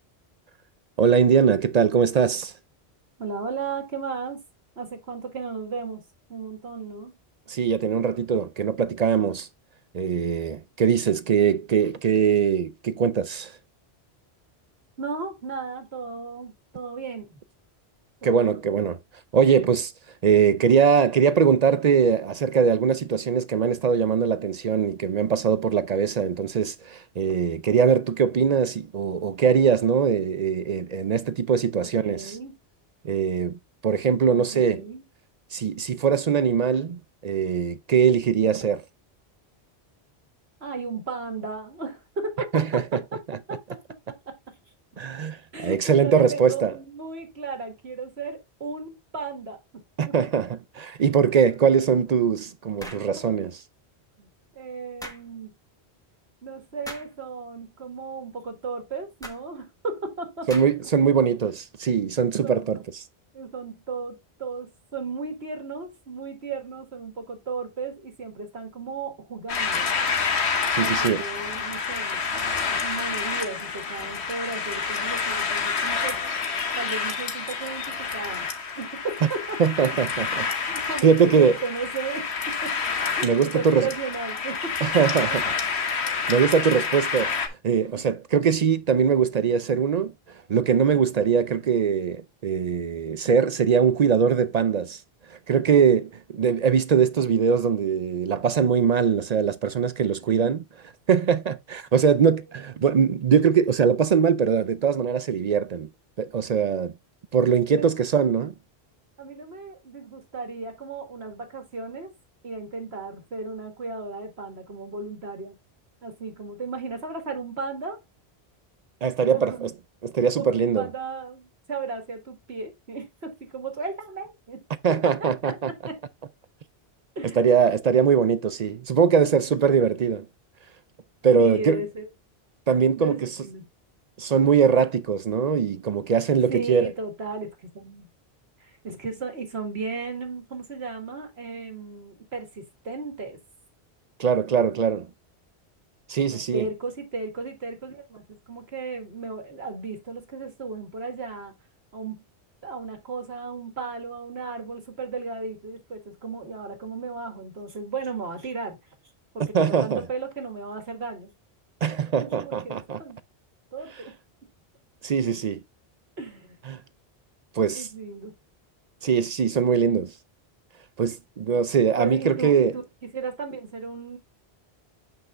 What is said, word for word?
Hola Indiana, ¿qué tal? ¿Cómo estás? Hola, hola, ¿qué más? ¿Hace cuánto que no nos vemos? Un montón, ¿no? Sí, ya tenía un ratito que no platicábamos. Eh, ¿qué dices? ¿Qué, qué, qué, qué cuentas? No, nada, todo, todo bien, Qué todo bueno, qué bien. bueno. Oye, pues eh, quería, quería preguntarte acerca de algunas situaciones que me han estado llamando la atención y que me han pasado por la cabeza. Entonces, eh, quería ver tú qué opinas y- o, o qué harías, ¿no? Eh, eh, eh, en este tipo de Ok, situaciones. Eh, por ejemplo, no ok. sé, si, si fueras un animal, eh, ¿qué elegirías ser? Ay, un panda. Excelente Lo tengo respuesta. muy clara, quiero ser un panda. ¿Y por qué? ¿Cuáles son tus, como tus razones? Em, no sé, son como un poco torpes, ¿no? Son muy, son muy bonitos. Sí, son súper Son, torpes. son to- todos, son muy tiernos, muy tiernos, son un poco torpes y siempre están como jugando. Sí, sí, sí. Entonces, no sé, esas monerías y se caen fotografías y cosas así, me parece como que tal vez me siento un poco identificada. A mi Fíjate que gustito, no sé, me gusta gusto tu res- habitacional. me gusta tu respuesta. Eh, o sea, creo que sí, también me gustaría ser uno. Lo que no me gustaría, creo que eh, ser, sería un cuidador de pandas. Creo que de- he visto de estos videos donde la pasan muy mal, o sea, las personas que los cuidan. O sea, no, bueno, yo creo que, o sea, la pasan mal, pero de todas maneras se divierten. Pe- O sea, por lo inquietos Pues que son, ¿no? a mí no me disgustaría como unas vacaciones y a intentar ser una cuidadora de panda como voluntaria. Así como, ¿te imaginas abrazar un panda? Ah, estaría, Como que perf- un, est- estaría súper un lindo. panda se abrace a tu pie, así como suéltame. Estaría, estaría muy bonito, sí. Supongo que ha de ser súper divertido, pero Sí, debe creo- ser, también como debe que ser so- lindo. son muy erráticos, ¿no? Y como que hacen lo que Sí, quieren. total, es que son, es que son, y son bien, ¿cómo se llama? Em, persistentes. Claro, claro, claro. Sí, sí, Son sí. tercos y tercos y tercos y además es como que me, has visto los que se suben por allá a, un, a una cosa, a un palo, a un árbol súper delgadito y después es como, ¿y ahora cómo me bajo? Entonces, bueno, me voy a tirar porque tengo tanto pelo que no me va a hacer daño. Porque es tan torpe. Sí, sí, sí. Qué Pues lindo. sí, sí, son muy lindos. Pues no sé, a mí Bueno, ¿y creo tú, y que tú quisieras también ser un,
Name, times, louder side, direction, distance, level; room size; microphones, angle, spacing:
voice 1, 1.0-2.5 7.5-9.5 9.9-13.5 18.2-19.0 19.3-19.9 20.2-32.4 33.0-34.8 35.5-38.8 42.5-43.0 43.3-43.4 45.0-46.7 50.0-53.5 60.5-62.8 70.7-71.2 79.2-79.3 79.6-80.5 81.0-81.6 83.2-83.9 84.8-85.4 86.0-87.3 87.6-90.1 90.5-95.0 95.3-100.6 101.1-105.9 106.2-106.9 107.3-108.5 119.0-119.7 120.1-120.9 124.8-125.7 127.4-130.3 131.2-131.8 132.7-133.3 134.2-136.9 144.2-145.1 146.1-146.7 159.5-160.0 161.8-163.0 165.0-165.6 166.7-166.8 167.6-167.9 169.0-170.1 171.0-172.7, right 7 dB, 50° right, 0.5 m, -21 dB
voice 2, 3.2-4.4 4.8-6.0 6.3-7.2 15.0-17.4 18.2-18.6 31.8-32.6 34.3-35.0 40.6-44.4 45.5-49.6 50.1-50.2 52.9-53.0 54.2-54.3 54.5-55.5 56.4-60.6 62.4-62.8 63.3-69.9 70.8-76.2 76.8-78.5 78.7-79.6 79.9-80.0 80.7-82.8 83.2-84.8 86.5-86.6 100.3-100.6 107.7-108.0 109.2-112.1 112.4-115.6 116.0-118.0 119.3-119.7 120.4-124.6 124.9-126.0 127.2-127.5 131.4-132.1 132.9-133.6 135.9-138.1 138.6-143.4 146.3-151.5 151.9-152.2 152.6-158.8 159.3-161.3 162.2-163.2 163.7-164.2 166.2-166.6 167.7-168.3 171.9-174.2, right 4 dB, 75° right, 2.1 m, -35 dB
sound 1, 52.8-53.1 55.0-55.2 56.8-57.1 59.2-59.4 60.5-60.9, equal, 5° left, 1.2 m, -39 dB
sound 2, 69.5-87.5, left 5 dB, 80° left, 1.3 m, -28 dB
8.2 x 5.5 x 2.5 m
omnidirectional pair, 1.1 m